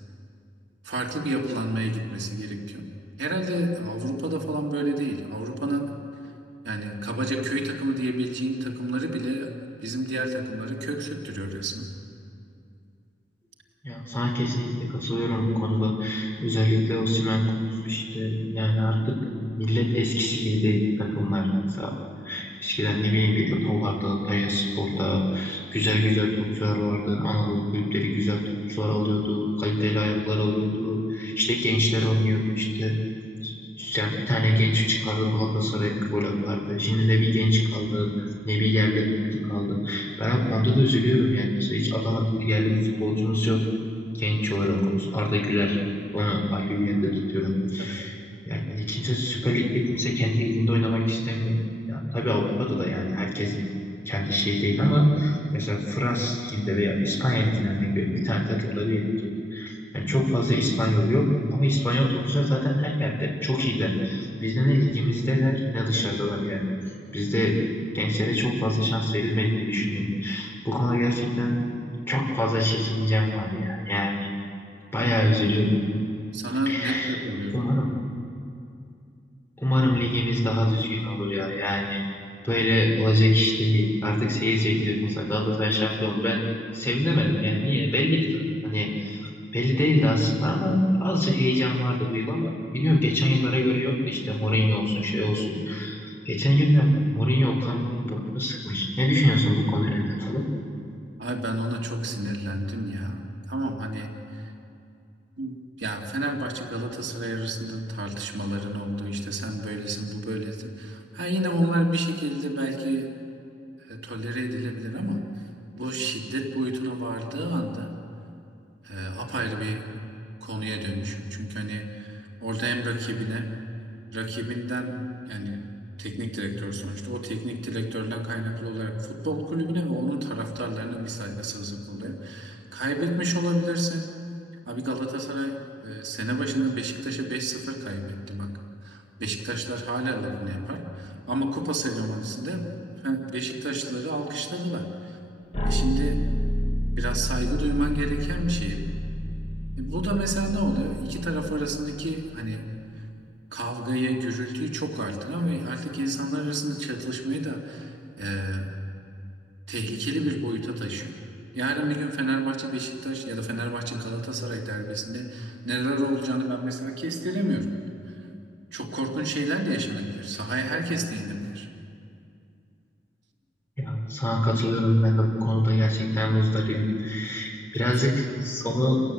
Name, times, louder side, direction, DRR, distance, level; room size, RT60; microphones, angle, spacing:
voice 1, 0.8-2.9 3.2-5.9 6.6-9.5 9.8-11.9 25.8-26.1 47.8-48.0 76.3-77.7 101.2-103.2 103.5-104.4 105.4-113.1 113.9-115.2 115.8-117.9 118.8-119.9 120.4-123.5 124.1-125.0 125.3-125.6 126.0-134.1 134.7-135.6 135.8-138.5 138.8-142.7 143.0-145.2 145.6-146.2 146.9-148.9 149.8-152.7 153.5-158.7 159.7-161.2 161.5-167.7 168.7-171.7, right 1 dB, 90° right, 1 dB, 2.5 m, -29 dB
voice 2, 13.8-19.2 19.6-21.9 22.2-28.4 28.7-33.0 33.4-38.1 38.4-42.7 43.0-43.6 44.1-45.8 46.1-48.1 48.4-51.6 51.9-53.6 54.1-66.7 67.1-67.6 67.9-71.6 72.1-74.3 74.9-75.8 76.7-77.2 77.5-77.9 79.6-82.1 82.4-86.4 86.7-100.4 173.8-179.0, left 1 dB, 15° left, -2 dB, 4.2 m, -24 dB
sound 1, 145.5-152.5, equal, 35° left, 1.3 m, -28 dB
29.5 x 17.0 x 8.1 m, 2.5 s
head